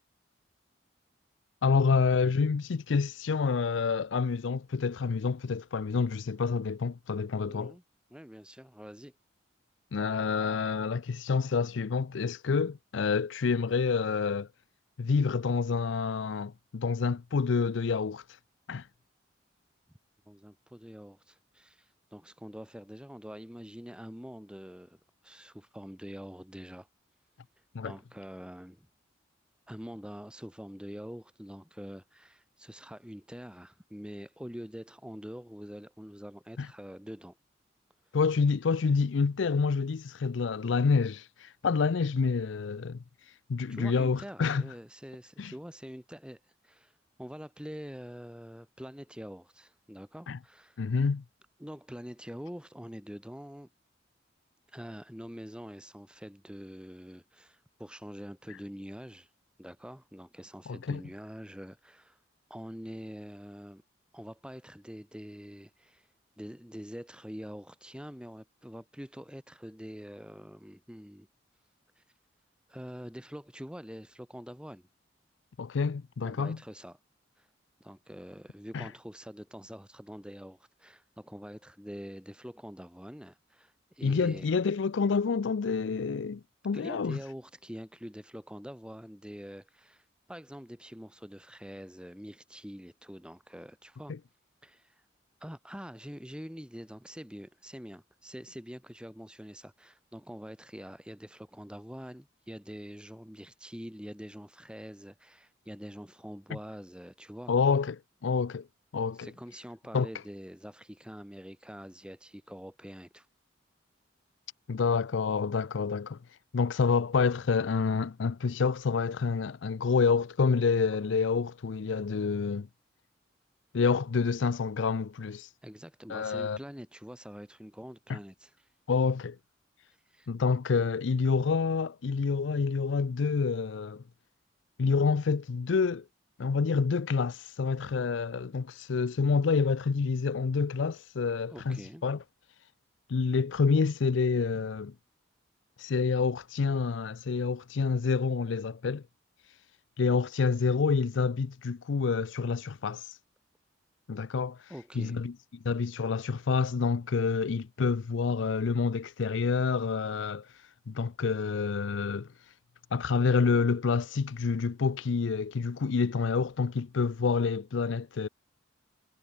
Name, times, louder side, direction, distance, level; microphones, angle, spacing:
voice 1, 1.6-7.7 9.9-14.5 15.0-18.2 18.7-18.8 27.7-27.9 36.6-36.7 38.1-43.0 43.5-44.6 45.4-45.5 50.3-50.4 50.8-51.2 60.7-61.0 75.6-76.6 78.7-78.8 84.0-87.2 94.1-94.2 107.5-108.7 108.9-109.3 109.9-110.1 114.7-116.2 116.5-122.7 123.7-125.5 126.1-126.6 128.1-128.2 128.9-129.4 130.3-134.0 134.8-136.0 136.4-142.2 143.1-144.9 145.8-149.0 150.0-153.1 154.1-154.6 155.0-160.5 160.9-162.3 162.9-168.3, left 5 dB, 75° left, 0.5 m, -28 dB
voice 2, 7.5-7.8 8.1-9.1 20.3-25.0 25.2-26.9 27.8-28.9 29.7-37.4 43.7-46.9 47.2-50.8 51.6-53.7 54.7-59.3 59.6-62.2 62.5-63.8 64.1-66.1 66.4-71.3 72.0-72.1 72.7-74.8 76.2-77.0 77.4-77.5 77.8-84.5 86.7-94.1 94.6-95.0 95.4-107.5 109.1-113.3 125.6-128.7 130.1-130.3 141.5-142.0 154.7-155.2, equal, 5° right, 4.4 m, -45 dB
head